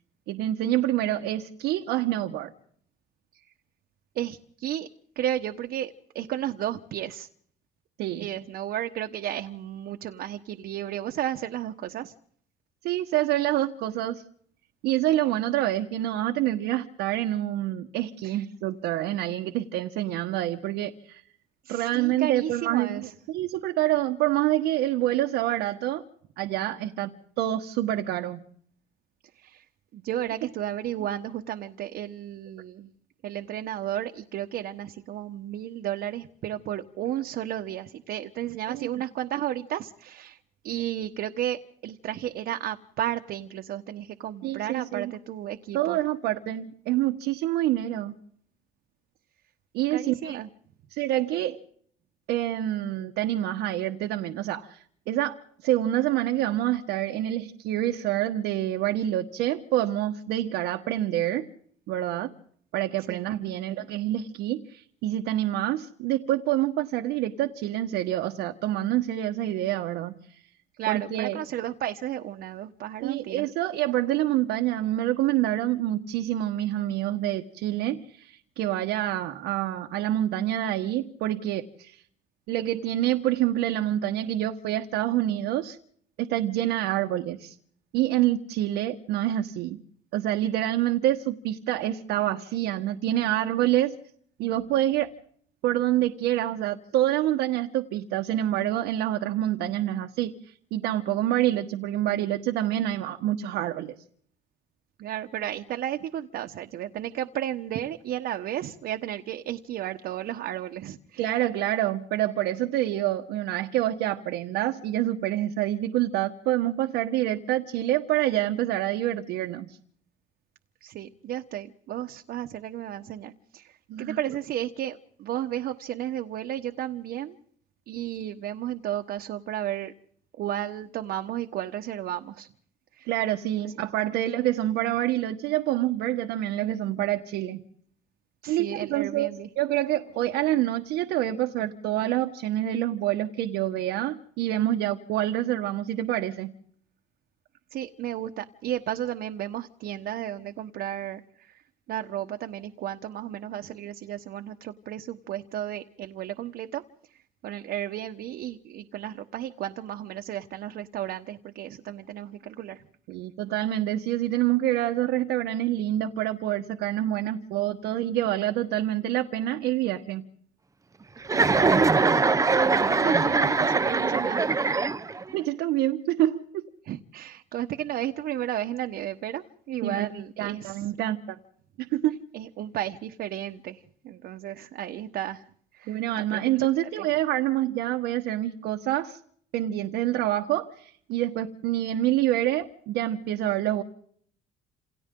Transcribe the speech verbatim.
Y te enseño primero esquí o snowboard. Esquí, creo yo, porque es con los dos pies. Y Sí, de snowboard creo que ya es mucho más equilibrio. ¿Vos sabés hacer las dos cosas? sí, sé hacer las dos cosas. Y eso es lo bueno otra vez, que no vas a tener que gastar en un esquí instructor, en alguien que te esté enseñando ahí, porque Sí, realmente por carísimo más de que, es. sí, es súper caro, por más de que el vuelo sea barato, allá está todo súper caro. Yo era que estuve averiguando justamente el, el entrenador y creo que eran así como mil dólares, pero por un solo día. Así te, te enseñaba así unas cuantas horitas y creo que el traje era aparte, incluso vos tenías que Sí, comprar sí, sí. aparte tu Todo equipo. es aparte, es muchísimo dinero. Y decime, Carísimo. ¿será que em, te animás a irte también? O sea, esa segunda semana que vamos a estar en el ski resort de Bariloche, podemos dedicar a aprender, ¿verdad? Para que Sí. aprendas bien en lo que es el esquí. Y si te animás, después podemos pasar directo a Chile en serio, o sea, tomando en serio esa idea, ¿verdad? Claro, para Porque conocer dos países de una, dos pájaros de un sí, tiro. eso y aparte la montaña, a mí me recomendaron muchísimo mis amigos de Chile que vaya a, a la montaña de ahí, porque lo que tiene, por ejemplo, la montaña que yo fui a Estados Unidos, está llena de árboles. Y en Chile no es así. O sea, literalmente su pista está vacía, no tiene árboles y vos podés ir por donde quieras. O sea, toda la montaña es tu pista. Sin embargo, en las otras montañas no es así. Y tampoco en Bariloche, porque en Bariloche también hay ma- muchos árboles. Claro, pero ahí está la dificultad. O sea, yo voy a tener que aprender y a la vez voy a tener que esquivar todos los árboles. Claro, claro, pero por eso te digo, una vez que vos ya aprendas y ya superes esa dificultad, podemos pasar directo a Chile para ya empezar a divertirnos. Sí, yo estoy. Vos vas a ser la que me va a enseñar. ¿Qué te parece si es que vos ves opciones de vuelo y yo también? Y vemos en todo caso para ver cuál tomamos y cuál reservamos. Claro, sí, Así. aparte de los que son para Bariloche, ya podemos ver ya también los que son para Chile. Sí, Listo, el entonces Airbnb. yo creo que hoy a la noche ya te voy a pasar todas las opciones de los vuelos que yo vea y vemos ya cuál reservamos, si te parece. Sí, me gusta. Y de paso también vemos tiendas de donde comprar la ropa también y cuánto más o menos va a salir si ya hacemos nuestro presupuesto de el vuelo completo con el Airbnb y, y con las ropas y cuánto más o menos se gasta en los restaurantes, porque eso también tenemos que calcular. Sí, totalmente. Sí o sí tenemos que ir a esos restaurantes lindos para poder sacarnos buenas fotos y que valga totalmente la pena el viaje. Súper emocionante. Yo también. Conste que no es tu primera vez en la nieve, pero Sí, me igual encanta, me es, encanta. es un país diferente. Entonces ahí está, Bueno, Alma, entonces te voy aprovechate. a dejar nomás ya, voy a hacer mis cosas pendientes del trabajo y después, ni bien me libere, ya empiezo a ver los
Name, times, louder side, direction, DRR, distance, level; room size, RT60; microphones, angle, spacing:
voice 1, 0.3-2.5 8.0-8.3 12.8-14.2 14.8-21.2 21.7-26.0 26.4-27.1 27.4-28.4 38.7-39.0 44.4-45.1 45.7-48.1 49.7-50.4 50.9-51.6 52.3-61.4 61.9-62.3 62.7-70.4 70.9-71.4 73.0-82.0 82.5-85.8 86.2-87.6 87.9-89.8 90.1-94.0 94.4-95.1 95.6-103.9 111.2-119.8 123.9-124.2 133.1-137.6 138.5-139.3 139.6-146.5 163.1-170.2 175.3-176.6 179.8-181.4 181.8-182.1 185.9-189.2 189.5-193.8, right 13 dB, 90° right, 5 dB, 1.5 m, -27 dB
voice 2, 4.1-4.9 5.2-7.3 8.2-12.1 18.2-18.4 21.6-23.1 29.3-29.6 29.9-32.9 33.2-40.4 40.6-46.0 49.9-50.5 63.1-63.2 70.8-73.5 105.0-111.3 120.8-127.4 127.9-129.9 130.4-132.5 132.9-133.1 133.6-133.8 138.4-139.5 147.7-151.6 151.9-156.8 157.4-162.8 171.3-172.3 172.6-174.5 176.9-180.9 182.3-185.4 185.7-186.7 187.0-187.1, right 12 dB, 70° right, 5 dB, 1.3 m, -33 dB
Chuckle chortle, 171.2-175.3, right 4 dB, 20° right, 0.9 m, -22 dB
29.5 x 28.0 x 3.9 m, 0.63 s
cardioid pair, 110°, 17 cm